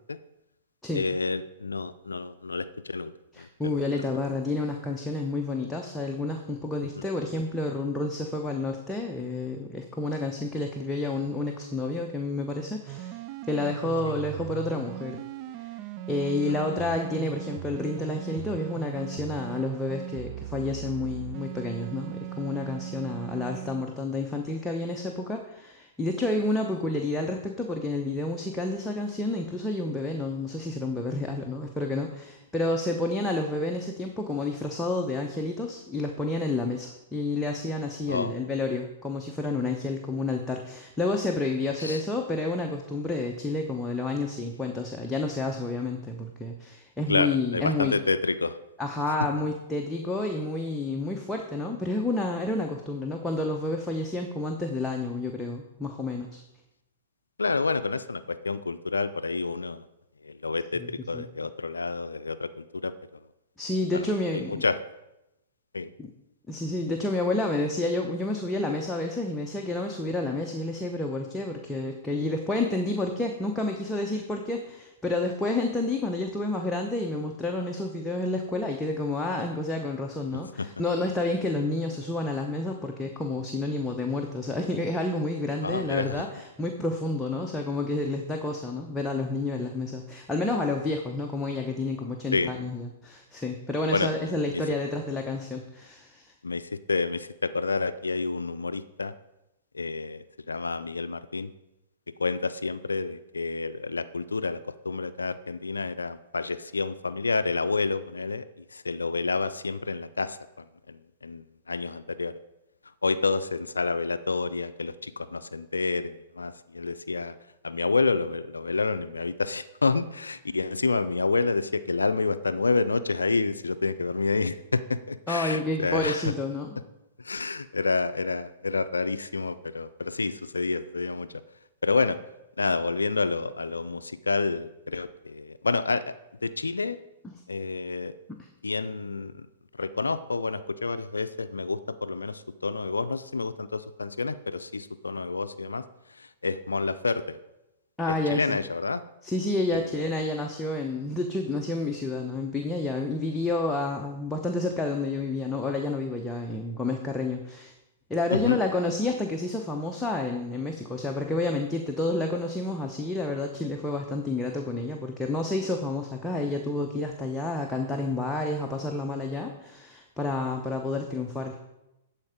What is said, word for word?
Sí. Eh, no, no, no la escuché nunca. Uh, Violeta Parra tiene unas canciones muy bonitas, algunas un poco tristes, por ejemplo, Run Run se fue para el norte, eh, es como una canción que le escribió ya un, un exnovio, que me parece, que la dejó, lo dejó por otra mujer. Eh, y la otra tiene, por ejemplo, El Rin del Angelito, que es una canción a, a los bebés que, que fallecen muy, muy pequeños, ¿no? Es como una canción a, a la alta mortandad infantil que había en esa época. Y de hecho hay una peculiaridad al respecto porque en el video musical de esa canción incluso hay un bebé, no, no sé si será un bebé real o no, espero que no, pero se ponían a los bebés en ese tiempo como disfrazados de angelitos y los ponían en la mesa y le hacían así el, el Oh, velorio, como si fueran un ángel, como un altar. Luego se prohibió hacer eso, pero es una costumbre de Chile como de los años cincuenta, o sea, ya no se hace obviamente porque es claro, muy, es es bastante muy, tétrico. ajá, muy tétrico y muy, muy fuerte, ¿no? Pero es una, era una costumbre, ¿no? Cuando los bebés fallecían como antes del año, yo creo, más o menos. Claro, bueno, pero es una cuestión cultural, por ahí uno eh, lo ve Sí, sí, tétrico sí. desde otro lado, desde otra cultura, pero Sí, de hecho, bueno, mi, muchas, sí, sí, sí, de hecho mi abuela me decía, yo, yo me subía a la mesa a veces y me decía que no me subiera a la mesa y yo le decía, pero ¿por qué? Porque que, y después entendí por qué, nunca me quiso decir por qué, pero después entendí cuando ya estuve más grande y me mostraron esos videos en la escuela y quedé como, ah, o sea, con razón, ¿no? No, no está bien que los niños se suban a las mesas porque es como sinónimo de muerte, o sea, es algo muy grande, la verdad, olvídate. muy profundo, ¿no? O sea, como que les da cosa, ¿no? Ver a los niños en las mesas, al menos a los viejos, ¿no? Como ella que tiene como ochenta años Sí, ya. Sí, pero bueno, bueno, esa, esa es la me historia hiciste, detrás de la canción. me hiciste, me hiciste acordar, aquí hay un humorista, eh, se llama Miguel Martín, que cuenta siempre de que la cultura, la costumbre acá de Argentina era, fallecía un familiar, el abuelo, ponele, y se lo velaba siempre en la casa, ¿no? en, en años anteriores. Hoy todo es en sala velatoria, que los chicos no se enteren, y demás. Y él decía, a mi abuelo lo, ve- lo velaron en mi habitación, y encima mi abuela decía que el alma iba a estar nueve noches ahí, si yo tenía que dormir ahí. Ay, qué pobrecito, ¿no? Era, era, era rarísimo, pero, pero sí, sucedía, sucedía mucho. Pero bueno, nada, volviendo a lo, a lo musical, creo que... Bueno, a- de Chile, eh, quien reconozco, bueno, escuché varias veces, me gusta por lo menos su tono de voz, no sé si me gustan todas sus canciones, pero sí su tono de voz y demás, es Mon Laferte. Ah, Es ya chilena sí. ella, ¿verdad? Sí, sí, ella es chilena, ella nació en, de hecho, nació en mi ciudad, ¿no? En Piña, ya, y vivió a- bastante cerca de donde yo vivía, ¿no? Ahora ya no vivo ya en Gómez Carreño. Y la verdad yo no la Ujú. conocí hasta que se hizo famosa en, en México, o sea, ¿para qué voy a mentirte? Todos la conocimos así, y la verdad Chile fue bastante ingrato con ella, porque no se hizo famosa acá, ella tuvo que ir hasta allá a cantar en bares, a pasarla mal allá, para, para poder triunfar.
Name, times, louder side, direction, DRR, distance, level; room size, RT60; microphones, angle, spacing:
voice 1, 0.9-3.1 3.4-3.7 14.1-14.2 16.5-16.6 38.1-38.3 41.8-42.0 47.1-48.6 49.1-49.2 57.4-59.8 60.2-62.9 63.9-64.8 65.7-65.9 80.3-80.7 85.6-86.3 92.3-92.5 93.9-94.6 96.4-99.1 99.7-101.5 102.2-112.3 113.0-117.4 117.6-126.3 127.2-131.3 131.8-132.2 132.6-136.1 136.4-137.0 137.5-138.1 138.6-139.5 139.8-145.8 146.1-147.4 148.1-149.0 149.7-150.0 158.3-158.6, left 4 dB, 85° left, 14 dB, 0.4 m, -29 dB
voice 2, 3.3-15.2 15.5-15.7 16.1-47.9 48.8-56.4 60.8-61.2 63.6-64.6 66.0-66.1 66.5-86.3 86.6-96.3 125.3-126.8 148.0-148.6 149.2-157.7 158.1-171.6, left 2 dB, 10° left, 1 dB, 0.8 m, -30 dB
sound 1, 12.9-23.9, right 13 dB, 40° right, 0.4 m, -38 dB
12.0 x 4.4 x 5.0 m, 0.93 s
hypercardioid pair, 115°, 0 cm